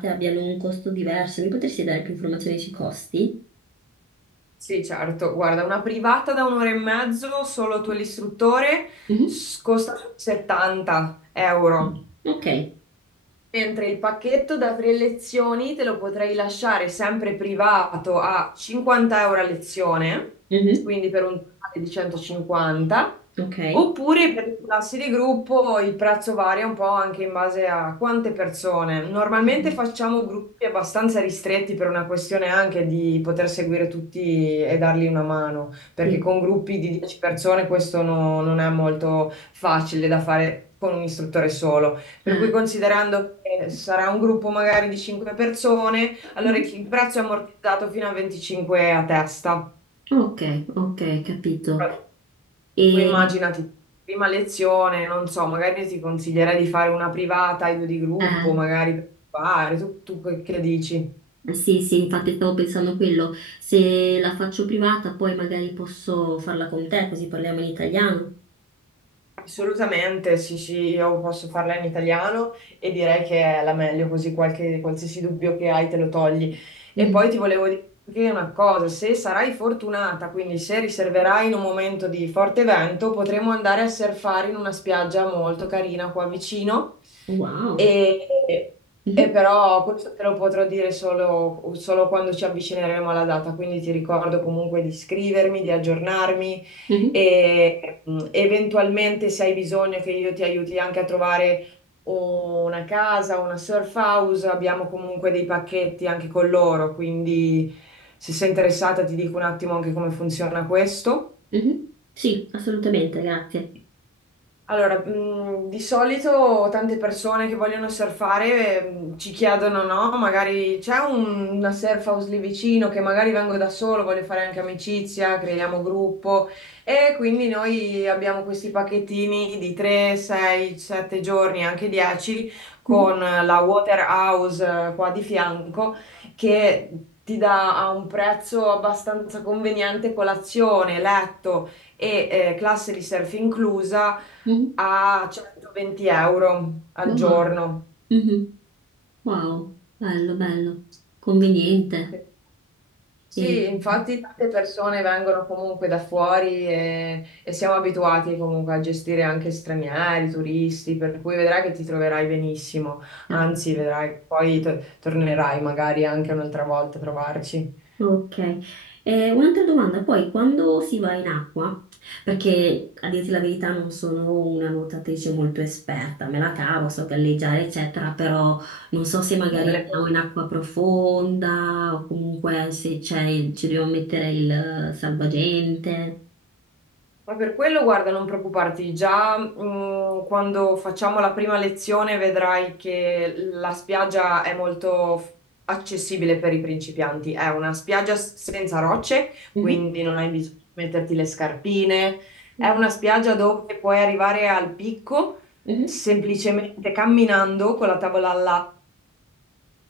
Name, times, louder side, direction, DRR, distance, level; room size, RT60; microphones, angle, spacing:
voice 1, 0.0-3.4 9.1-9.4 11.8-11.9 12.2-12.7 20.5-20.9 23.4-23.9 29.6-29.7 36.0-36.2 42.3-42.5 46.4-46.6 50.1-51.8 52.8-53.3 58.2-58.6 61.4-68.3 77.0-77.2 87.3-87.8 89.1-89.3 96.9-97.2 111.5-111.9 112.2-113.7 132.9-133.0 144.5-144.8 147.0-147.4 148.1-148.5 149.2-149.7 150.0-150.8 151.3-152.1 153.4-154.0 163.3-163.4 168.0-186.2 199.6-199.8 202.6-202.8 205.7-206.0, right 4 dB, 35° right, 1 dB, 0.4 m, -22 dB
voice 2, 4.7-9.0 9.3-11.9 13.5-20.2 20.9-21.4 21.7-23.1 23.7-40.5 40.8-49.6 51.8-51.9 52.9-53.5 54.1-59.0 59.3-61.1 69.5-77.8 78.1-86.9 87.8-88.6 89.2-89.9 90.2-101.6 102.1-107.7 108.2-111.2 114.7-137.0 137.3-141.7 142.0-144.3 144.8-147.8 153.4-167.7 179.5-179.8 187.3-195.2 195.7-200.5 200.8-205.3 205.9-208.6, equal, ahead, -1 dB, 0.7 m, -21 dB
3.6 x 2.1 x 2.9 m, 0.35 s
head